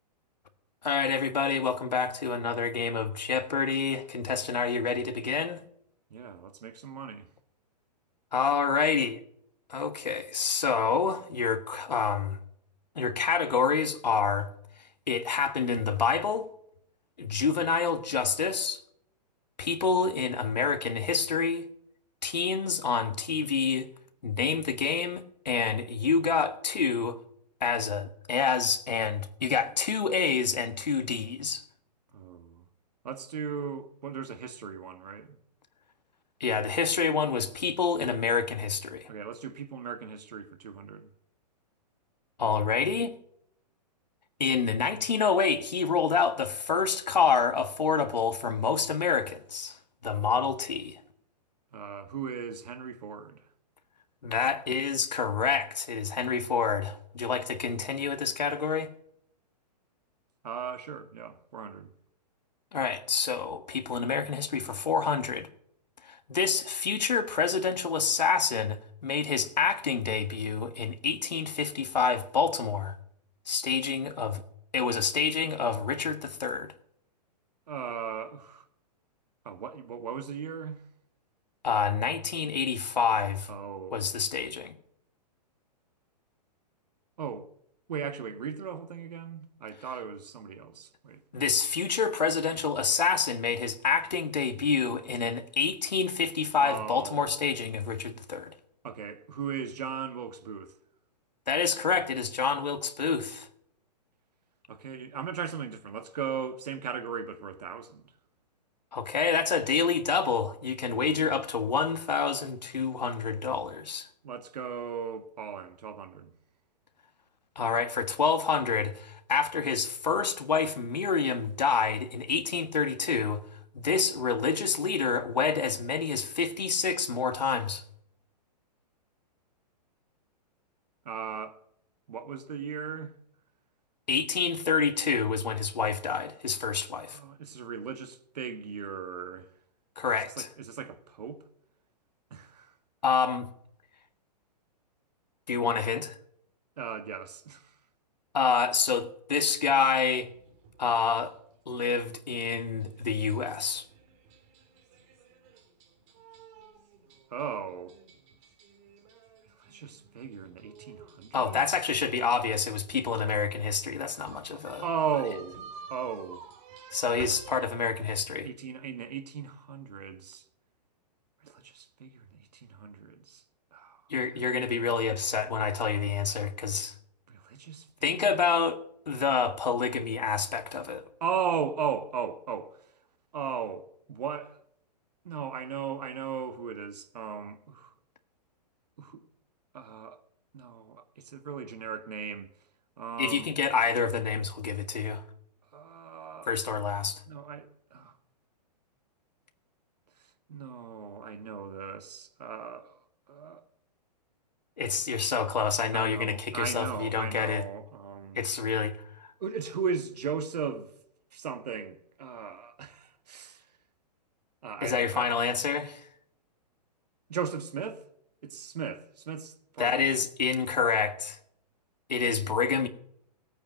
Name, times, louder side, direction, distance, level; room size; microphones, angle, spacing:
voice 1, 0.8-5.6 8.3-9.2 9.7-12.4 12.9-14.5 15.1-16.5 17.2-18.8 19.6-21.6 22.2-23.9 24.2-27.2 27.6-31.6 36.4-39.1 42.4-43.1 44.4-49.8 50.0-51.0 54.2-58.9 62.7-65.5 66.0-73.0 73.5-74.4 74.7-76.7 81.6-83.5 83.9-84.7 91.3-98.5 101.5-103.5 108.9-114.1 117.5-123.4 123.7-127.8 134.1-137.2 140.0-140.5 143.0-143.5 145.5-146.1 148.3-150.3 150.8-151.3 151.7-153.8 161.3-164.9 166.9-168.5 174.1-176.9 178.0-178.8 179.1-181.0 193.2-195.2 196.5-197.2 204.8-207.6 208.3-209.0 214.8-216.0 219.8-221.4 222.1-222.9, left 6 dB, 85° left, 1.6 m, -28 dB
voice 2, 6.1-7.3 32.1-32.6 33.0-35.4 39.1-41.1 51.7-53.4 60.4-61.9 77.7-78.6 79.4-80.8 83.5-84.1 87.2-87.5 87.9-91.2 96.6-97.3 98.8-100.7 104.7-108.0 110.9-111.4 114.2-116.3 131.0-131.6 132.1-133.1 137.1-139.5 140.4-141.4 142.3-142.7 146.8-147.7 157.3-157.9 159.6-161.7 164.5-165.6 165.9-166.4 168.4-170.4 171.4-173.4 173.7-174.0 177.3-177.9 178.1-178.4 181.2-182.8 183.3-184.6 185.2-187.9 189.0-189.2 189.7-190.2 190.5-192.5 193.0-193.5 195.7-196.5 197.3-198.1 200.5-203.0 203.3-203.6 205.9-208.4 209.4-210.9 211.3-213.6 214.6-215.3 217.3-218.0 218.4-220.2, right 7 dB, 70° right, 1.6 m, -37 dB
sound 1, 150.3-168.3, right 6 dB, 45° right, 3.6 m, -51 dB
16.5 x 8.8 x 6.4 m
hypercardioid pair, 120°, 21 cm